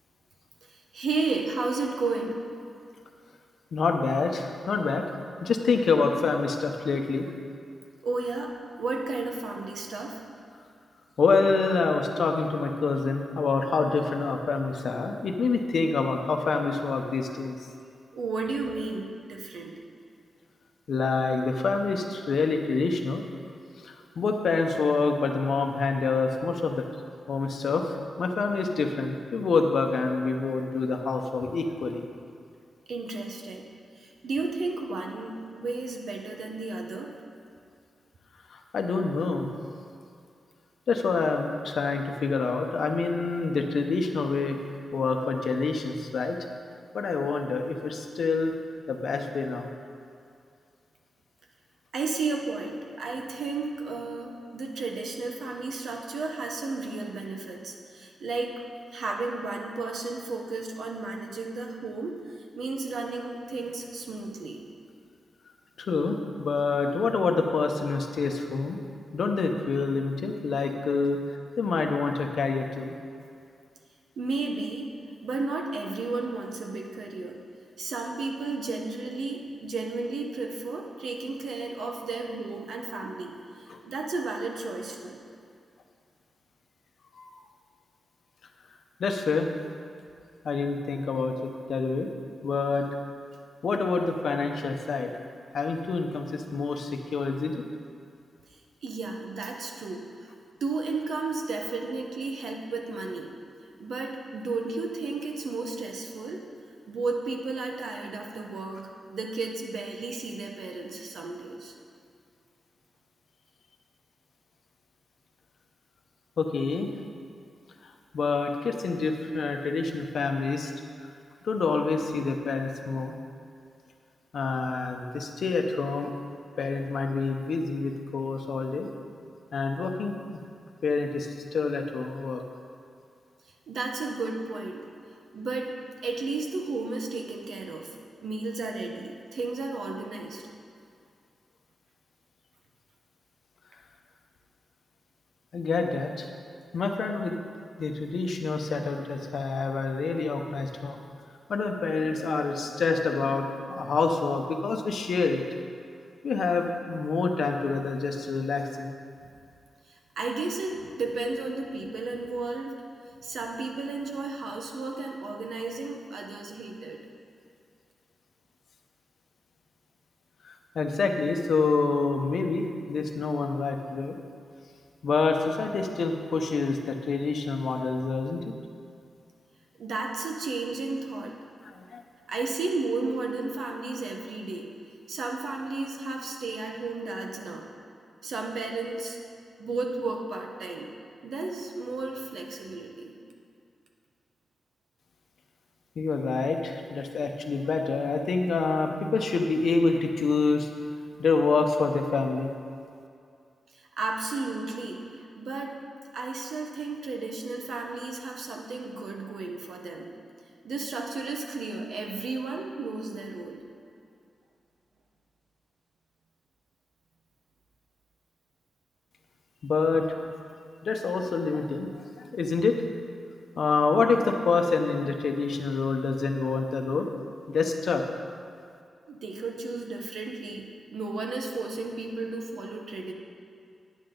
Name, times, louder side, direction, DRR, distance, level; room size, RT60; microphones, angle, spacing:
voice 1, 0.7-2.4 8.0-10.2 18.1-19.7 23.8-23.9 32.9-33.7 34.0-37.1 51.9-58.5 58.9-62.2 62.6-64.6 74.2-74.9 75.2-77.4 77.8-85.2 98.8-100.3 100.6-103.3 103.8-106.4 106.9-111.7 133.7-134.8 135.3-140.4 150.5-150.6 159.9-162.8 163.2-167.0 179.8-181.4 182.3-184.7 185.1-187.7 188.2-189.2 189.6-190.9 191.2-193.1 204.0-205.8 206.1-210.1 210.6-213.6 229.1-233.1, right 3 dB, 80° right, 2 dB, 1.1 m, -33 dB
voice 2, 3.7-5.1 5.4-7.3 11.2-17.6 20.9-23.2 23.8-26.8 27.3-32.0 38.5-39.5 40.9-44.6 44.9-46.4 46.9-48.5 48.9-49.7 65.8-68.8 69.1-73.0 83.7-83.8 87.2-87.3 89.0-89.5 90.4-92.1 92.4-92.9 93.6-95.1 95.5-97.6 116.4-116.9 118.1-120.7 121.4-123.2 124.3-126.1 126.6-128.9 129.5-130.4 130.8-132.4 145.5-146.3 146.7-147.4 147.8-151.0 151.5-155.4 156.2-158.9 170.4-174.2 175.0-178.4 181.6-182.0 196.0-200.7 201.2-202.5 219.6-220.1 220.8-221.9 222.2-222.9 223.6-227.1 227.5-228.0, left 4 dB, 65° left, 4 dB, 0.8 m, -27 dB
10.0 x 8.8 x 3.9 m, 2.4 s
wide cardioid pair, 150°, 0 cm